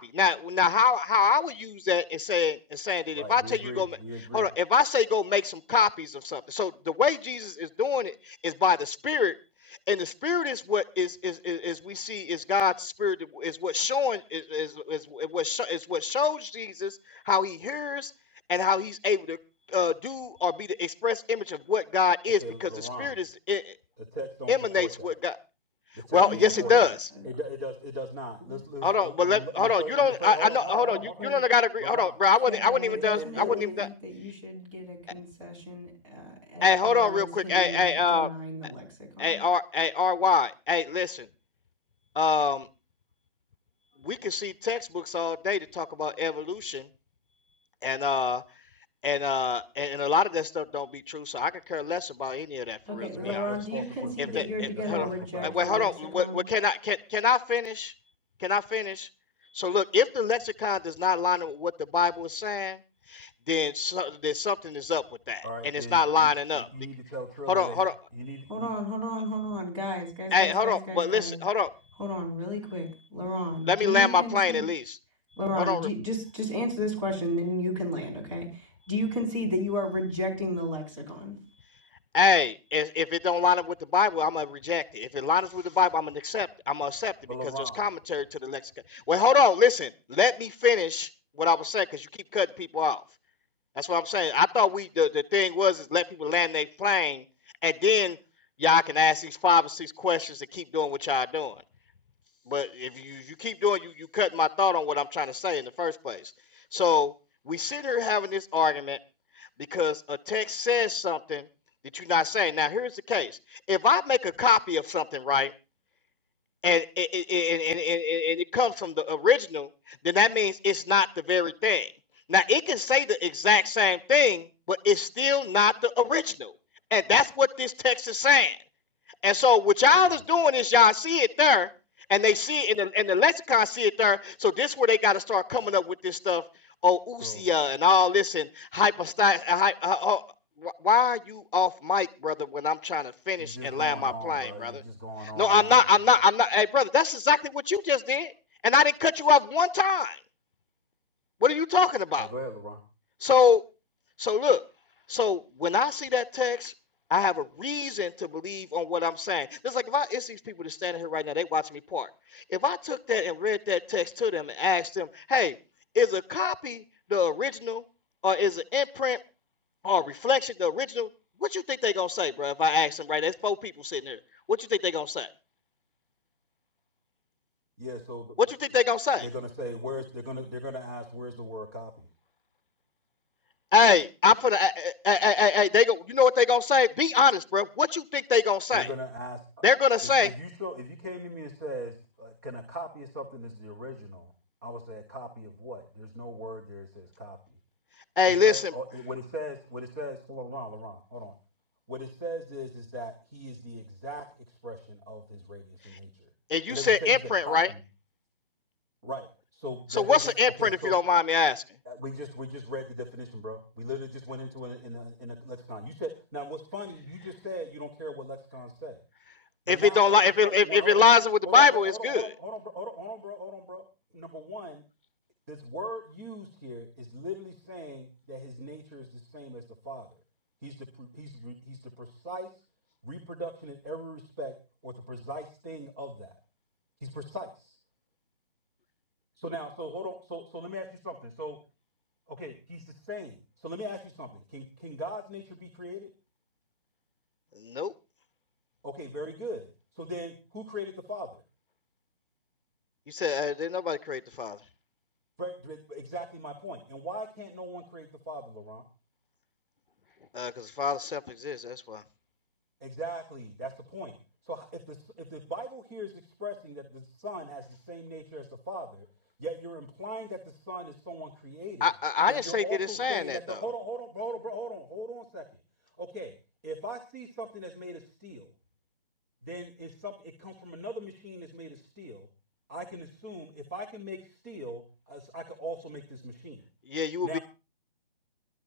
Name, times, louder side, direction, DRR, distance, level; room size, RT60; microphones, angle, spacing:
voice 1, 0.0-4.0 4.3-9.4 9.7-17.0 17.3-18.1 18.5-19.4 19.7-23.7 24.5-25.4 26.1-27.1 28.8-31.0 31.2-33.9 36.6-38.3 39.2-41.3 42.2-42.7 44.0-46.9 47.8-48.4 49.0-53.5 54.3-55.1 55.4-57.9 58.4-59.1 59.5-62.8 63.1-65.5 65.7-66.7 67.5-67.9 70.3-71.7 73.7-75.0 75.6-75.9 82.1-87.1 87.8-88.6 88.9-91.1 91.4-93.0 93.8-97.2 97.6-98.2 98.6-101.6 102.5-106.3 106.7-107.1 107.5-109.0 109.4-111.5 111.9-115.5 116.6-121.9 122.3-126.5 126.9-128.6 129.2-131.7 132.1-136.4 136.8-140.2 140.6-144.7 145.4-148.3 148.6-150.2 151.4-152.3 153.2-153.6 154.2-154.6 155.1-156.7 157.1-165.6 165.9-166.8 167.1-167.8 168.2-169.2 169.8-171.1 171.4-174.2 174.5-175.3 178.4-179.2 183.7-188.9 189.6-190.3 198.2-198.7 206.5-207.7 209.9-211.6 219.7-222.3 247.6-247.9 253.1-254.6 260.3-262.0 271.8-273.6 286.9-287.4, left 6 dB, 60° left, 16 dB, 0.7 m, -25 dB
voice 2, 3.1-4.4 22.4-23.2 24.0-25.1 25.9-26.9 27.2-31.2 31.8-32.2 32.9-33.8 53.1-55.9 65.4-66.3 66.5-67.8 68.1-68.7 87.3-87.9 137.2-137.5 143.4-146.0 152.2-152.8 177.8-178.3 179.2-182.1 188.7-189.6 190.0-194.3 194.6-197.4 198.3-201.3 201.9-206.3 206.7-207.8 209.0-209.2 209.6-210.3 210.6-211.0 211.8-219.0 219.7-221.0 221.4-223.8 224.1-224.8 225.5-230.1 230.6-232.6 233.0-234.5 234.8-236.4 237.0-237.8 239.4-241.6 242.3-246.1 248.8-251.4 255.4-258.8 262.8-264.2 264.4-269.1 269.4-271.9 272.3-275.6 276.0-276.4 276.6-278.5 279.4-282.3 282.7-286.6 287.2-287.4, equal, 15° right, 3 dB, 1.1 m, -39 dB
voice 3, 26.2-26.8 27.1-27.2 28.5-28.6 30.9-31.4 32.5-39.4 52.9-55.9 56.1-56.4 68.5-71.4 72.0-74.6 75.4-81.4, left 1 dB, 35° right, 0 dB, 5.6 m, -33 dB
23.5 x 12.0 x 2.7 m, 0.28 s
hypercardioid pair, 165°, 31 cm